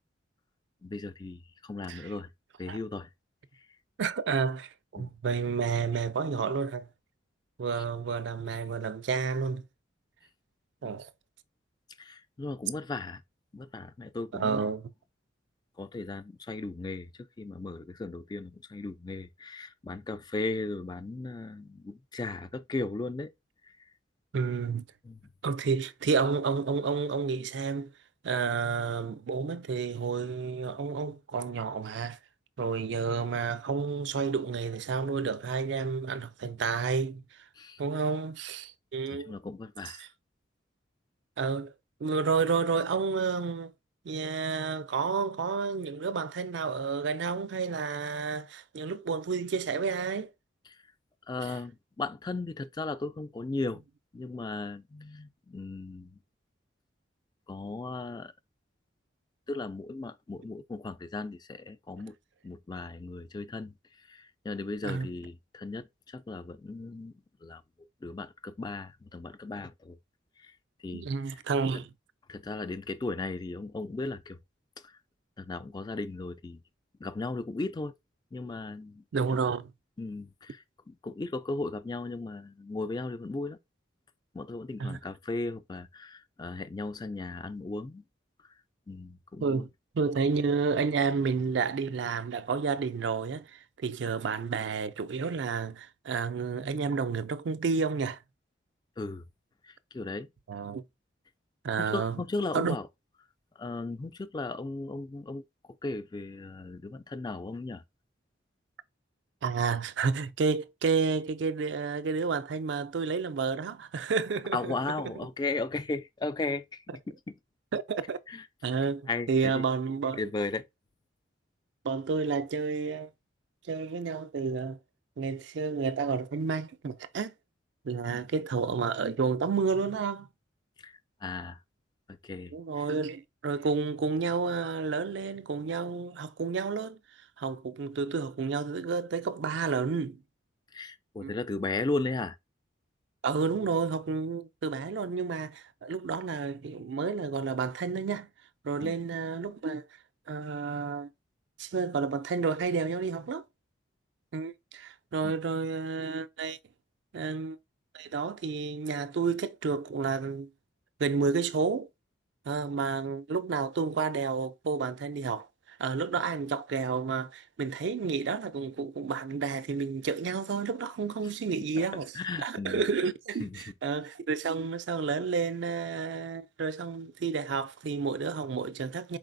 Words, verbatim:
Bây giờ thì không làm nữa rồi, về hưu rồi. À, vậy mẹ mẹ có nhỏ luôn hả? Vừa vừa làm mẹ vừa làm cha luôn. Ờ, Nhưng mà cũng vất vả, vất vả. Mẹ tôi cũng ờ, có thời gian xoay đủ nghề. Trước khi mà mở được cái xưởng đầu tiên là cũng xoay đủ nghề, bán cà phê rồi bán à, bún chả các kiểu luôn đấy. ừm. Ờ, thì thì ông ông ông ông ông nghĩ xem, à, bố mất thì hồi ông ông còn nhỏ mà, rồi giờ mà không xoay đủ nghề thì sao nuôi được hai anh em ăn học thành tài, đúng không? Ừ. Nói chung là cũng vất vả. Ờ, rồi rồi rồi ông, ờ, nhà, có có những đứa bạn thân nào ở gần ông, hay là những lúc buồn vui thì chia sẻ với ai? Ờ, bạn thân thì thật ra là tôi không có nhiều, nhưng mà ừm, có à, tức là mỗi mà mỗi mỗi một khoảng thời gian thì sẽ có một một vài người chơi thân. Nhưng mà đến bây giờ À, thì thân nhất chắc là vẫn là một đứa bạn cấp ba, một thằng bạn cấp ba của tôi. Thì ừ, thằng thật, thật ra là đến cái tuổi này thì ông ông cũng biết là kiểu thằng nào cũng có gia đình rồi thì gặp nhau thì cũng ít thôi. Nhưng mà đúng nhưng mà rồi. ừm, cũng, cũng ít có cơ hội gặp nhau, nhưng mà ngồi với nhau thì vẫn vui lắm. Bọn tôi vẫn thỉnh thoảng cà phê hoặc là ờ, hẹn nhau sang nhà ăn uống. Ừm, cũng Ừ. vui. Tôi thấy như anh em mình đã đi làm, đã có gia đình rồi á, thì giờ bạn bè chủ yếu là, à, ng- anh em đồng nghiệp trong công ty ông nhỉ? Ừ, kiểu đấy. Ờ. hôm trước À, hôm trước là ở ông đâu? bảo ờ, hôm trước là ông ông ông có kể về ờ, đứa bạn thân nào của ông nhỉ? À, cái cái cái cái đứa, cái đứa bạn thân mà tôi lấy làm vợ đó. À, wow, ok, ok, ok. Ờ, Hay thì thế à, thì bọn bọn tuyệt vời đấy. bọn tôi là chơi chơi với nhau từ, à, ngày xưa người ta gọi là thanh mai trúc mã, là cái thuở mà ở chuồng tắm mưa luôn đó. À, ok. Đúng rồi, rồi cùng cùng nhau, à, lớn lên cùng nhau, học cùng nhau lớn, học cùng từ từ học cùng nhau tới tới cấp ba lần. Ủa thế là từ bé luôn đấy hả? Ừ, đúng rồi, học từ bé luôn, nhưng mà lúc đó là kiểu mới là gọi là bạn thân thôi nha, rồi Ừ. lên, à, lúc mà, à, xưa gọi là bạn thân rồi hay đèo nhau đi học lắm. Ừ. Ừ. rồi rồi à, ngày à, ngày đó thì nhà tôi cách trượt cũng là gần mười cây số, à, mà lúc nào tôi cũng qua đèo cô bạn thân đi học. Ở lúc đó ai cũng chọc ghẹo, mà mình thấy nghĩ đó là cùng cùng, cùng bạn bè thì mình chở nhau thôi, lúc đó không không suy nghĩ gì đâu. Ừ. Ờ, rồi xong xong lớn lên, à, rồi xong thi đại học thì mỗi đứa học mỗi trường khác nhau.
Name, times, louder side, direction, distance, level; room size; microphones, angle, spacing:
voice 1, 0.8-2.3 2.6-3.1 3.5-3.7 5.0-5.1 10.8-10.9 12.0-13.2 13.5-14.6 15.8-23.3 23.6-23.9 25.0-25.2 37.6-37.8 39.1-40.1 50.7-50.8 51.3-53.8 54.1-56.2 57.5-58.3 59.5-62.1 62.4-67.1 67.4-67.6 68.0-70.0 70.4-70.6 70.8-71.1 72.3-74.4 74.8-75.0 75.4-76.6 77.0-77.9 78.3-79.0 80.0-83.6 84.3-88.0 88.9-89.7 99.0-99.2 99.6-100.3 101.8-102.9 103.6-105.4 105.8-107.8 114.5-117.2 118.3-118.5 119.1-119.5 120.2-120.6 128.1-128.2 130.8-131.6 132.1-132.9 140.7-142.4 148.8-149.0 155.2-155.3 171.8-171.9 172.1-172.8 173.4-173.7, left 3 dB, 20° left, 0.3 m, -36 dB
voice 2, 4.0-6.9 7.6-9.6 10.8-11.1 14.3-14.8 24.3-24.8 25.4-27.9 28.2-32.2 32.6-37.2 37.8-39.3 41.4-41.7 42.0-43.7 44.0-50.3 64.8-65.1 70.9-71.9 79.1-79.7 84.8-85.0 89.4-89.7 89.9-98.2 100.5-100.8 101.6-102.2 102.5-102.8 109.4-114.7 117.7-118.2 118.6-120.2 121.8-123.1 123.7-124.8 125.2-127.3 127.8-130.3 132.5-137.0 137.4-140.2 141.2-141.3 143.2-148.3 148.6-149.8 150.3-151.1 151.6-153.4 154.3-156.6 157.1-157.6 157.9-160.5 161.0-161.9 162.5-172.1 172.4-179.2, right 5 dB, 65° right, 0.4 m, -30 dB
4.6 x 3.9 x 2.5 m
head